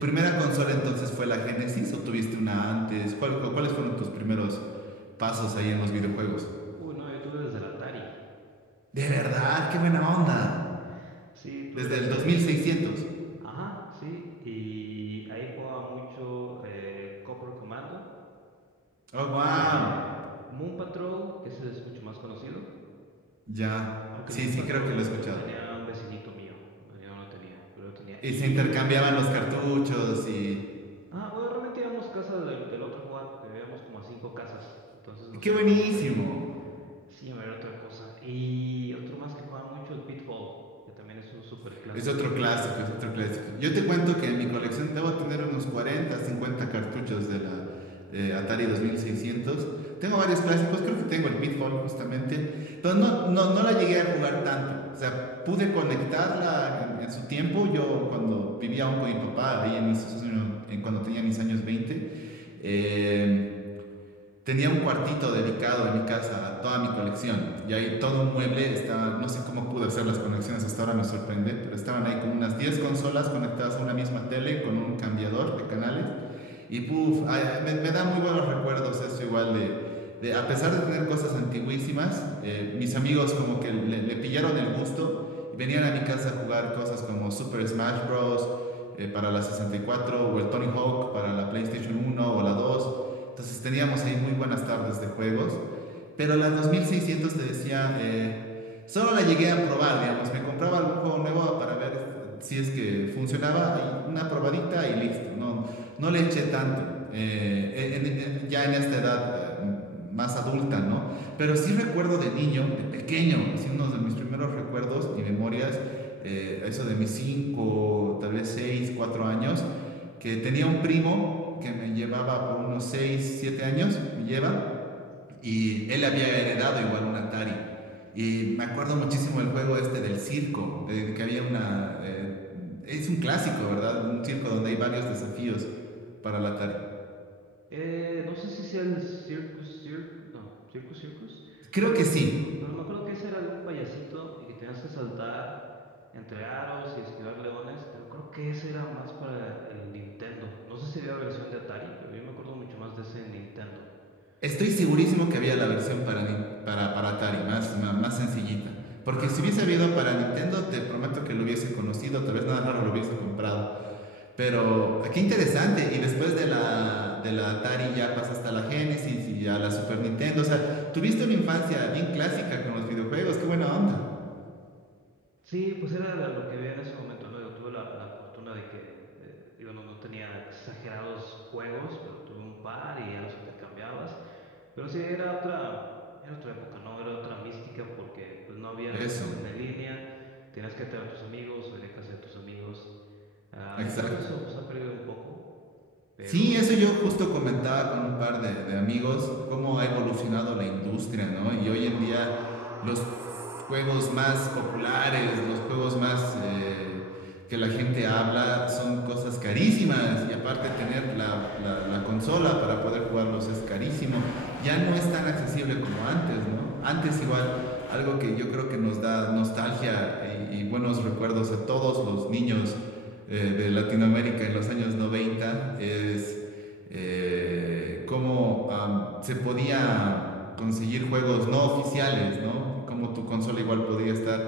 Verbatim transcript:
primera consola entonces fue la Genesis o tuviste una antes? ¿Cuál- ¿Cuáles fueron tus primeros pasos ahí en los videojuegos? Uy, no, yo tuve desde el Atari. De verdad, qué buena onda. Sí, tuve Desde el dos mil desde... seiscientos. Ajá, sí. Y ahí jugaba mucho eh, Copper Commando. Oh, wow. eh, Moon Patrol, que ese es mucho más conocido. Ya. Aunque Sí, Moon sí, creo que lo he Patrol lo escuchado. tenía un vecinito mío. Yo no lo tenía, pero lo tenía. Y se Y... intercambiaban los cartuchos y... Ah, bueno, realmente íbamos casa del, del otro jugar, vivíamos como a cinco casas. Entonces nos ¡Qué turnábamos. buenísimo! Sí, me era otra cosa. Y otro más que jugaba mucho, el Pitfall, que también es un súper Es clásico. otro clásico, es otro clásico. Yo te cuento que en mi colección debo tener unos cuarenta, cincuenta cartuchos de la eh, Atari dos mil seiscientos. Tengo varios clásicos, creo que tengo el Pitfall justamente, pero no, no, no la llegué a jugar tanto. O sea, pude conectarla en, en su tiempo. Yo cuando vivía aún con mi papá, ahí en mis, en cuando tenía mis años veinte, eh, tenía un cuartito dedicado en mi casa a toda mi colección. Y ahí todo un mueble estaba, no sé cómo pude hacer las conexiones, hasta ahora me sorprende, pero estaban ahí con unas diez consolas conectadas a una misma tele con un cambiador de canales. Y puf, ay, me, me da muy buenos recuerdos eso igual de, de- a pesar de tener cosas antiguísimas, eh, mis amigos como que le, le pillaron el gusto y venían a mi casa a jugar cosas como Super Smash Bros. Eh, para la sesenta y cuatro o el Tony Hawk para la PlayStation uno o la dos. Entonces teníamos ahí muy buenas tardes de juegos. Pero la dos mil seiscientos te decía, eh, solo la llegué a probar, digamos. Me compraba algún juego nuevo para ver si es que funcionaba, y una probadita y listo. No, no le eché tanto. Eh, en- en- ya en esta edad eh, más adulta, ¿no? Pero sí recuerdo de niño, de pequeño, así uno de mis primeros recuerdos y memorias, eh, eso de mis cinco, tal vez seis, cuatro años, que tenía un primo que me llevaba por unos seis, siete años, me lleva, y él había heredado igual un Atari. Y me acuerdo muchísimo del juego este del circo, de que había una... eh, es un clásico, ¿verdad? Un circo donde hay varios desafíos para el Atari. Eh, no sé si sea el Circus Circus. No, Circus Circus. Creo que sí. No, no creo que ese era algún payasito y que tenías que saltar entre aros y esquivar leones, pero creo que ese era más para el Nintendo. No sé si había versión de Atari, pero yo me acuerdo mucho más de ese Nintendo. Estoy segurísimo que había la versión para, Nin- para, para Atari, más, más, más sencillita. Porque si hubiese habido para Nintendo, te prometo que lo hubiese conocido, tal vez nada raro lo hubiese comprado. Pero qué interesante. Y después de la, de la Atari ya pasaste a la Genesis y a la Super Nintendo. O sea, tuviste una infancia bien clásica con los videojuegos, qué buena onda. Sí, pues era lo que había en ese momento, ¿no? Yo tuve la, la fortuna de que, eh, digo, no, no tenía exagerados juegos, pero tuve un par y ya los intercambiabas. Pero sí, era otra, era otra época, ¿no? Era otra mística porque pues no había Eso, juegos en línea, tenías que traer a tus amigos o ir a casa de tus amigos. Ah, yo creo que exacto. eso se ha perdido un poco, Sí, eso yo pero justo comentaba con un par de, de amigos, cómo ha evolucionado la industria, ¿no? Y hoy en día los juegos más populares, los juegos más eh, que la gente habla son cosas carísimas, y aparte tener la, la- la consola para poder jugarlos es carísimo. Ya no es tan accesible como antes, ¿no? Antes igual, algo que yo creo que nos da nostalgia y, y buenos recuerdos a todos los niños eh, de Latinoamérica en los años noventa es eh, cómo am, se podía conseguir juegos no oficiales, ¿no? Como tu consola igual podía estar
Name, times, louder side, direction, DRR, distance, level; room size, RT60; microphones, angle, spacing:
voice 1, 0.0-4.6 5.2-6.4 8.9-10.6 11.7-13.0 19.1-19.9 23.5-23.9 24.3-25.4 28.2-30.6 35.4-36.5 41.9-47.6 48.1-49.6 50.0-55.1 55.5-63.4 64.5-76.1 76.3-79.8 80.2-85.1 85.5-88.4 88.9-92.9 93.4-95.5 96.2-98.3 98.9-119.9 120.2-121.2 121.6-124.6 125.4-127.6 128.1-135.6 136.2-136.7 141.7-142.3 154.4-158.7 159.1-174.0 188.9-189.3 193.8-194.1 196.3-203.0 203.7-222.7 223.3-226.3 226.9-230.2 230.6-234.4, right 2 dB, 40° right, 1 dB, 1.0 m, -27 dB
voice 2, 6.8-8.1 10.2-10.4 10.9-12.4 13.4-18.1 19.6-20.2 20.5-22.7 24.1-29.0 31.1-34.7 35.0-36.2 37.1-40.5 41.0-42.1 124.6-124.7 137.7-142.0 142.4-145.6 146.1-153.9 159.1-159.6 175.4-185.8 186.2-192.9 193.5-195.4 196.2-196.7, right 2 dB, 65° right, 0 dB, 0.7 m, -37 dB
sound 1, 201.8-207.3, right 2 dB, 10° right, 0.5 m, -41 dB
sound 2, 210.4-218.0, left 1 dB, 65° left, 1.6 m, -41 dB
6.9 x 6.7 x 6.6 m, 2.2 s
head